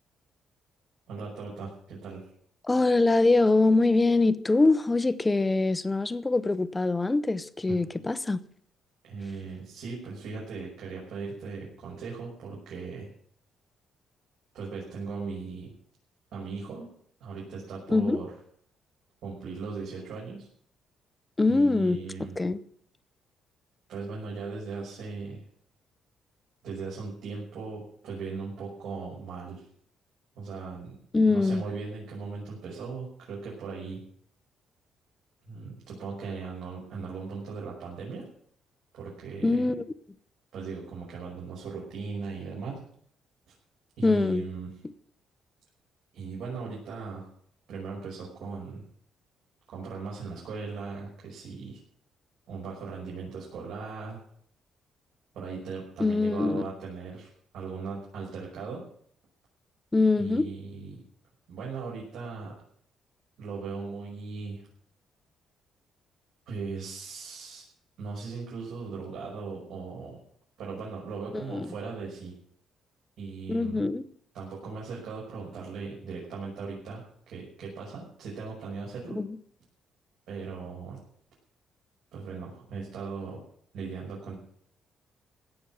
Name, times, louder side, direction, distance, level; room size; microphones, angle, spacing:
voice 1, 1.1-2.2 7.7-7.8 9.0-13.1 14.5-15.7 16.3-16.8 17.2-18.3 19.2-20.5 21.5-22.3 23.9-25.4 26.6-29.6 30.4-31.0 31.2-34.0 35.4-38.3 39.0-39.6 40.5-42.8 44.0-44.7 46.1-47.2 47.7-48.8 49.7-51.8 52.5-54.2 55.3-58.8 60.1-61.0 61.5-62.5 63.4-64.7 66.5-67.6 68.0-70.2 70.6-72.3 73.2-73.8 74.3-79.2 80.3-81.0 82.1-83.4 83.7-84.3, right 4 dB, 70° right, 6.0 m, -38 dB
voice 2, 2.6-8.4 17.9-18.2 21.4-22.0 22.4-22.6 31.1-31.6 39.4-39.8 44.0-44.4 56.0-56.7 59.9-60.5 71.3-71.7 73.5-74.0 79.1-79.4, left 3 dB, 15° left, 0.7 m, -23 dB
17.0 x 7.0 x 9.6 m
cardioid pair, 160°, 0 cm